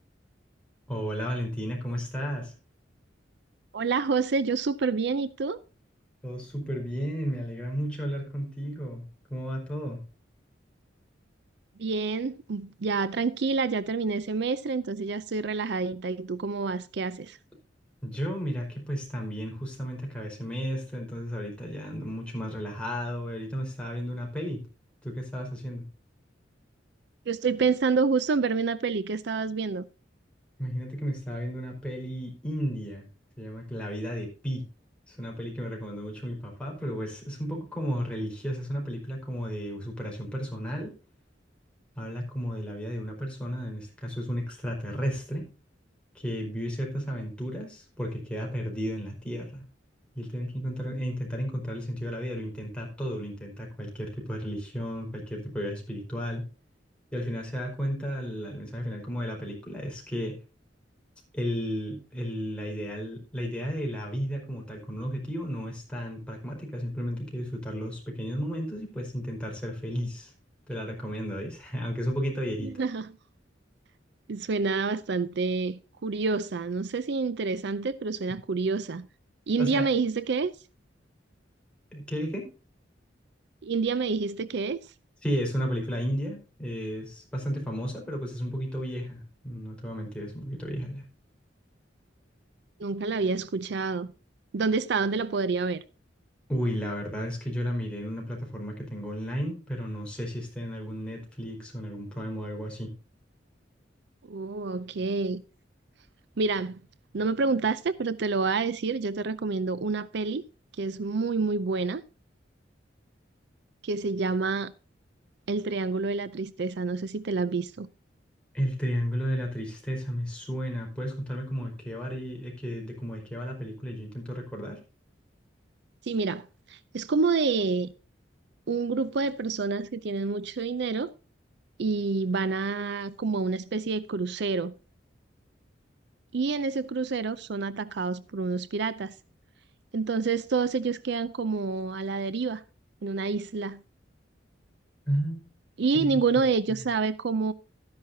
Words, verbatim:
Hola Valentina, ¿cómo estás? Hola José, yo súper bien, ¿y tú? Todo súper bien, me alegra mucho hablar contigo. ¿Cómo va todo? Bien, ya tranquila, ya terminé el semestre, entonces ya estoy relajadita. ¿Y tú cómo vas? ¿Qué haces? Yo, mira que pues también justamente acabé semestre, entonces ahorita ya ando mucho más relajado y ahorita me estaba viendo una peli. ¿Tú qué estabas haciendo? Yo estoy pensando justo en verme una peli que estabas viendo. Imagínate que me estaba viendo una peli india, se llama La vida de Pi. Es una peli que me recomendó mucho mi papá, pero pues es un poco como religiosa, es una película como de superación personal. Habla como de la vida de una persona, en este caso es un extraterrestre que vive ciertas aventuras porque queda perdido en la Tierra. Y él tiene que encontrar, e intentar encontrar el sentido de la vida, lo intenta todo, lo intenta cualquier tipo de religión, cualquier tipo de vida espiritual. Y al final se da cuenta, el, el mensaje final como de la película es que el, el- la ideal, la idea de la vida como tal, con un objetivo, no es tan pragmática, simplemente hay que disfrutar los pequeños momentos y pues intentar ser feliz. Te la recomiendo, ¿ves? Aunque es un poquito viejita. Suena bastante curiosa, no sé si interesante, pero suena curiosa. O ¿India me sea, dijiste que es? ¿qué dije? ¿India me dijiste que es? Sí, es una película india, es bastante famosa, pero pues es un poquito vieja. No te voy a mentir, es un poquito vieja ya. Nunca la había escuchado. ¿Dónde está? ¿Dónde la podría ver? Uy, la verdad es que yo la miré en una plataforma que tengo online, pero no sé si esté en algún Netflix o en algún Prime o algo así. Oh, ok. Mira, no me preguntaste, pero te lo voy a decir. Yo te recomiendo una peli que es muy, muy buena, que se llama El Triángulo de la Tristeza. No sé si te la has visto. El Triángulo de la Tristeza me suena. ¿Puedes contarme como de qué va, y- de qué- de cómo de qué va la película y yo intento recordar? Sí, mira, es como de un grupo de personas que tienen mucho dinero y van a como a una especie de crucero. Y en ese crucero son atacados por unos piratas. Entonces todos ellos quedan como a la deriva, en una isla. Ah, Y ninguno de ellos entiendo. sabe cómo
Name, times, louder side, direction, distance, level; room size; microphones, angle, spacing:
voice 1, 0.9-2.5 6.2-9.0 9.3-10.0 18.0-24.6 25.0-25.8 30.6-33.0 33.4-34.6 35.1-40.9 42.0-45.5 46.1-49.7 50.1-56.4 57.1-60.4 61.3-70.3 70.7-72.7 79.6-79.9 81.9-82.5 85.2-91.0 96.5-102.9 118.5-124.8 145.1-145.4 145.9-146.2, equal, 5° left, 4.7 m, -33 dB
voice 2, 3.7-5.6 11.8-17.4 27.3-29.9 72.6-73.1 74.3-79.1 79.5-80.5 83.6-84.8 92.8-94.1 94.5-95.8 104.3-105.4 106.4-106.8 107.1-110.4 110.8-112.0 113.8-114.7 115.5-117.9 126.0-127.9 128.7-131.1 131.8-134.7 136.3-139.1 139.9-142.6 143.0-143.8 145.8-147.5, right 4 dB, 65° right, 0.5 m, -28 dB
13.0 x 10.5 x 2.7 m
head